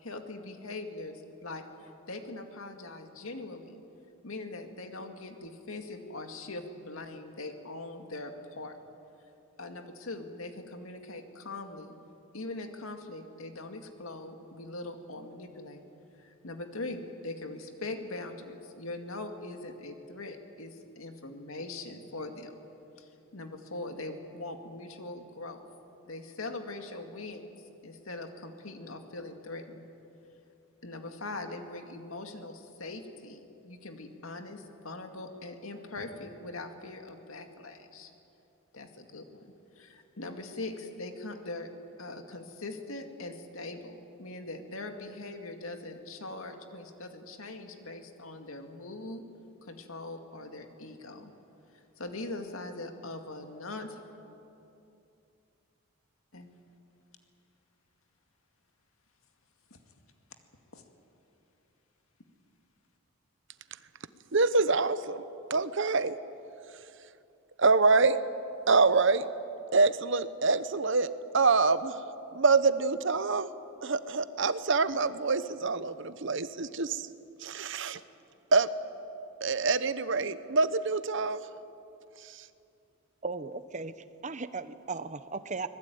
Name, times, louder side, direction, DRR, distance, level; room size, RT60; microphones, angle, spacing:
voice 1, 0.0-3.8 4.2-8.8 9.6-11.9 12.3-15.8 16.2-22.6 23.0-25.6 26.1-27.6 27.8-29.9 30.8-38.1 38.7-41.7 42.0-49.2 49.6-51.3 52.0-54.0 56.3-56.5 59.7-59.8 60.7-60.8, left 2 dB, 80° left, 5 dB, 2.1 m, -41 dB
voice 2, 64.3-65.2 65.5-66.2 67.6-68.2 68.7-69.3 69.7-71.9 72.3-73.5 73.8-77.1 77.4-78.0 78.5-78.7 79.4-81.4, right 4 dB, 60° right, 13 dB, 0.9 m, -25 dB
voice 3, 83.2-83.9 84.2-85.7, right 4 dB, 35° right, 12 dB, 0.9 m, -36 dB
25.0 x 19.5 x 9.4 m, 2.7 s
head